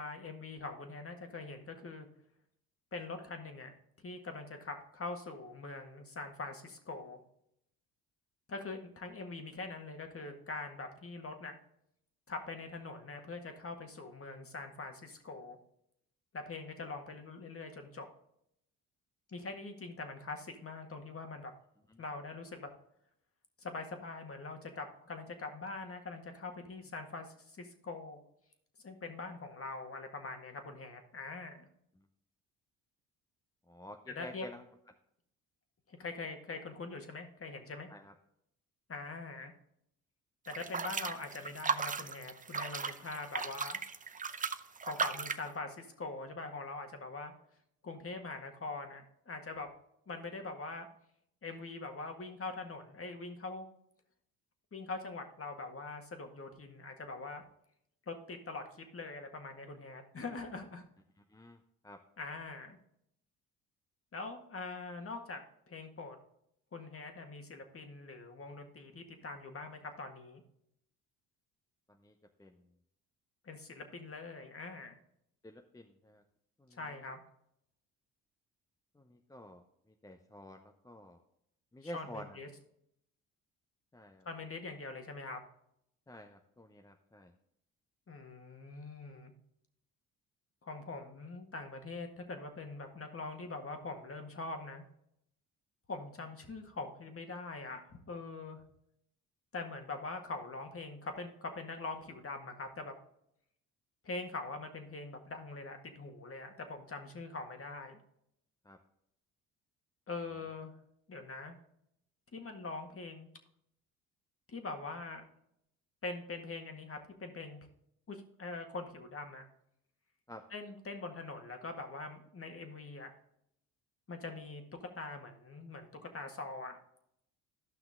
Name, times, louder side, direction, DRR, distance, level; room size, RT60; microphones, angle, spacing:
voice 1, 0.0-2.1 2.9-7.2 8.5-11.5 12.3-15.6 16.3-18.1 19.3-21.5 22.0-22.7 23.6-28.2 28.8-31.7 34.1-34.5 35.9-37.9 38.9-39.5 40.5-43.8 44.8-47.3 47.8-49.7 50.1-50.9 51.4-53.7 54.7-57.4 58.1-60.9 62.2-62.8 64.1-65.4 65.7-66.2 66.7-70.4 73.4-74.9 76.7-77.2 81.8-82.5 84.3-85.4 88.1-89.3 90.6-94.8 95.9-98.6 99.5-102.9 104.0-108.0 110.1-110.7 111.1-111.6 112.3-113.3 114.5-115.2 116.0-117.6 118.1-119.4 120.5-123.1 124.1-126.8, left 3 dB, 30° left, 5 dB, 1.9 m, -43 dB
voice 2, 33.7-34.6 37.9-38.1 61.3-61.6 61.8-62.0 71.9-72.6 75.4-76.2 76.6-76.8 78.9-79.6 80.0-81.2 81.7-82.3 83.9-84.3 86.1-87.3 108.6-108.8 120.3-120.4, left 1 dB, 10° left, 5 dB, 0.7 m, -50 dB
sound 1, 40.5-45.5, right 5 dB, 20° right, 0.6 m, -36 dB
12.5 x 5.9 x 3.6 m, 0.74 s
hypercardioid pair, 55°, 42 cm